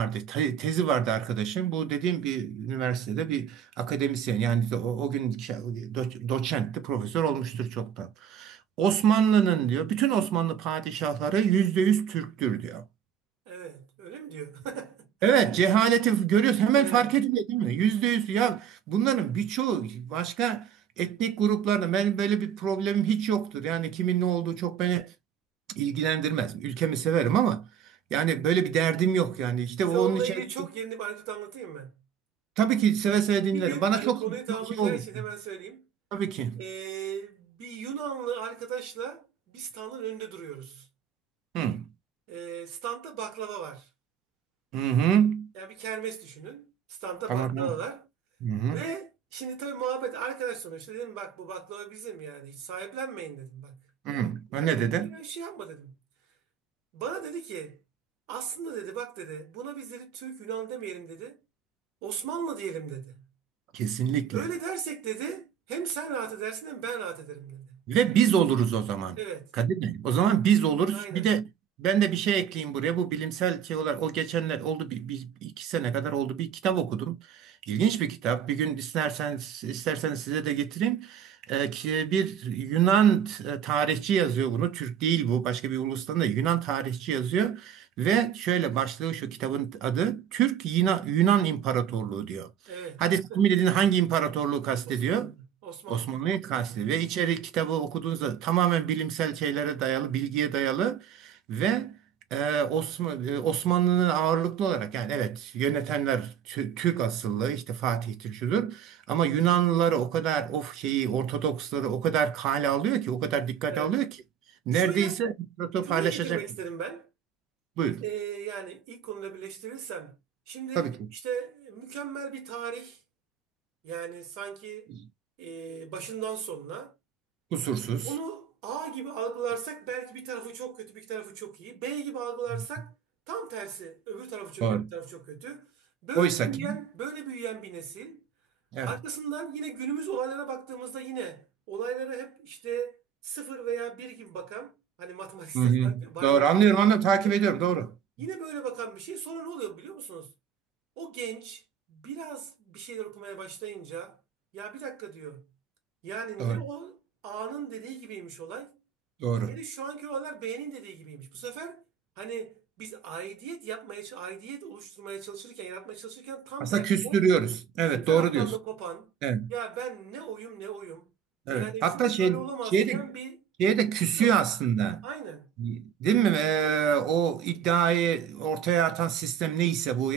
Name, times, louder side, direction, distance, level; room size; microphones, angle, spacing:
voice 1, 0.0-12.8 15.2-20.7 21.0-25.1 25.8-27.7 28.1-30.3 32.6-35.0 36.1-36.6 41.5-41.9 44.7-45.5 47.3-47.7 48.4-48.8 54.0-55.2 63.7-64.4 67.9-69.2 69.6-71.4 71.8-92.5 93.0-95.3 95.9-102.0 102.3-114.1 114.7-115.3 115.6-116.4 117.8-118.0 120.8-121.0 127.5-128.1 134.6-134.9 136.2-136.8 138.7-138.9 145.5-147.9 156.4-156.6 159.2-159.6 166.6-168.6 169.2-169.5 171.5-172.4 172.7-173.0 173.6-175.1 175.6-180.1, right 9 dB, 50° right, 0.5 m, -26 dB
voice 2, 13.5-15.4 16.7-17.1 29.8-31.9 33.5-35.9 36.6-40.9 42.3-43.9 45.5-48.1 48.7-53.7 54.1-54.2 54.5-55.9 56.9-57.8 58.3-61.4 62.0-63.2 64.3-67.8 69.2-69.5 70.9-71.3 92.7-93.0 93.3-93.4 94.9-95.3 95.6-96.2 96.7-96.9 113.7-113.9 114.7-115.1 115.8-117.1 118.0-120.2 120.5-123.0 123.8-124.9 125.4-126.9 128.0-132.9 133.3-135.7 136.0-138.2 138.8-143.0 143.2-146.6 147.2-147.4 148.2-150.3 151.0-151.6 151.9-154.2 154.5-155.4 156.0-158.8 159.5-161.8 162.2-167.2 167.8-169.1 169.5-171.1 171.5-173.4 174.2-174.4 175.0-175.5, right 8 dB, 65° right, 1.1 m, -37 dB
2.9 x 2.1 x 2.8 m
cardioid pair, 160°, 0 cm